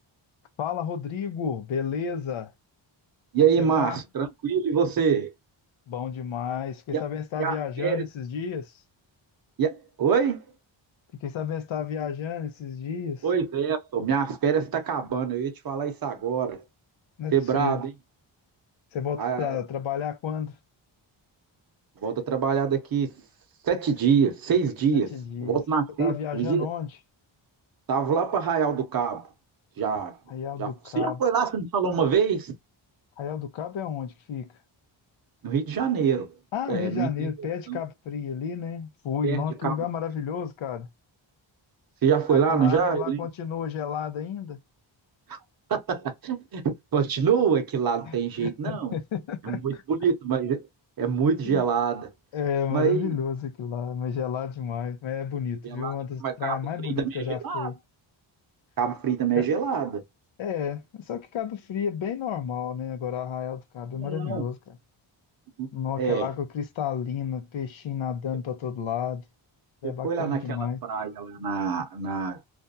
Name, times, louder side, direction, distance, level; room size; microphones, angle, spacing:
voice 1, 0.6-2.5 3.4-4.0 5.9-8.7 11.2-13.2 17.2-17.8 18.9-20.5 24.9-25.6 26.0-26.9 30.3-31.2 33.2-34.5 36.5-40.9 42.3-44.6 48.1-49.8 51.4-51.7 52.3-57.7 59.4-59.5 60.4-64.8 65.7-69.2 69.8-70.8, left 8 dB, 75° left, 0.7 m, -31 dB
voice 2, 3.3-5.3 6.9-7.0 7.4-8.0 9.6-10.4 13.2-16.6 17.3-17.9 19.2-19.6 22.0-23.1 23.6-25.1 25.4-26.7 27.9-29.3 29.8-30.2 30.6-30.7 30.9-32.5 35.4-36.3 36.7-37.8 39.2-39.7 42.0-43.2 45.3-45.4 45.7-49.0 49.4-50.6 51.0-52.1 52.7-53.1 55.6-55.9 56.2-57.7 58.8-60.0 63.9-64.4 65.6-65.7 66.0-66.3 69.8-72.4, right 6 dB, 50° right, 0.7 m, -25 dB
2.5 x 2.2 x 2.6 m
wide cardioid pair, 135°, 47 cm